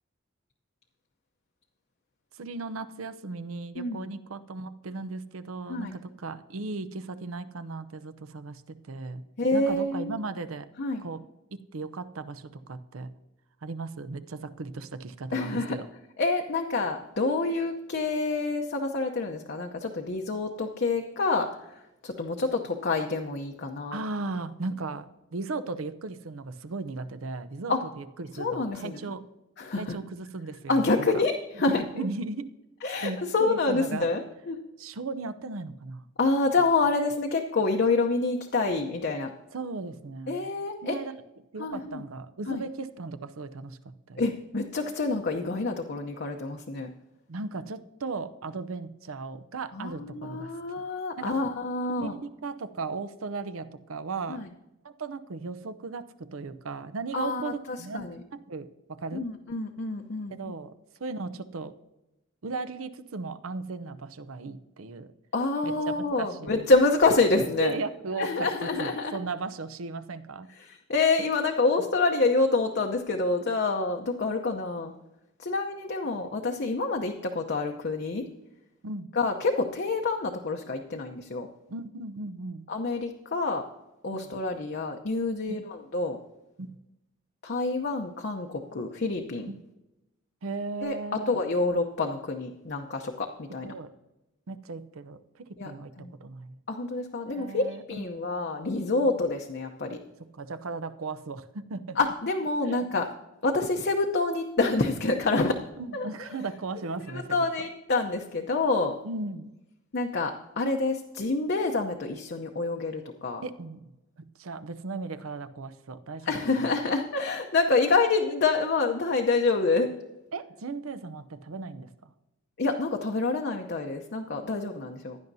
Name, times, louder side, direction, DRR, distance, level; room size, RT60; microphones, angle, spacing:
voice 1, 2.3-9.2 9.5-10.7 11.0-11.2 11.5-13.1 13.6-15.9 23.9-25.1 25.3-29.2 29.7-31.2 31.7-32.5 33.0-34.1 34.8-36.1 39.5-40.5 40.8-41.2 41.5-44.2 47.3-50.5 51.2-51.3 51.9-54.4 54.8-59.3 60.3-60.7 61.0-61.7 62.4-65.1 65.6-66.7 67.6-70.5 71.2-71.3 78.8-79.1 81.7-82.7 84.1-84.3 85.5-85.6 86.6-86.8 89.5-89.6 90.4-91.4 93.6-93.9 94.5-96.6 97.3-98.2 99.0-99.1 100.3-102.0 102.6-102.9 105.8-107.4 109.0-109.5 113.4-113.9 114.4-116.3 120.3-122.1, right 3 dB, 85° right, 11 dB, 0.6 m, -36 dB
voice 2, 3.8-4.1 5.7-5.9 9.4-10.2 10.8-11.0 15.3-15.8 16.2-24.0 27.7-27.8 28.4-29.0 29.6-30.0 30.7-32.0 32.8-34.6 36.2-39.3 40.3-41.0 41.6-42.0 42.5-42.6 44.2-46.9 49.7-52.1 54.3-54.5 57.1-58.2 59.1-60.3 65.3-67.7 68.2-69.2 70.6-74.9 75.4-78.2 79.1-81.5 82.7-83.6 84.0-86.2 87.4-89.5 90.8-93.7 95.6-95.7 96.0-96.1 96.7-100.0 102.0-103.0 103.4-105.6 105.9-106.1 107.1-108.9 109.9-113.4 116.3-119.9 122.6-125.2, left 3 dB, 55° left, 3 dB, 0.7 m, -27 dB
16.0 x 10.5 x 2.7 m, 0.96 s
head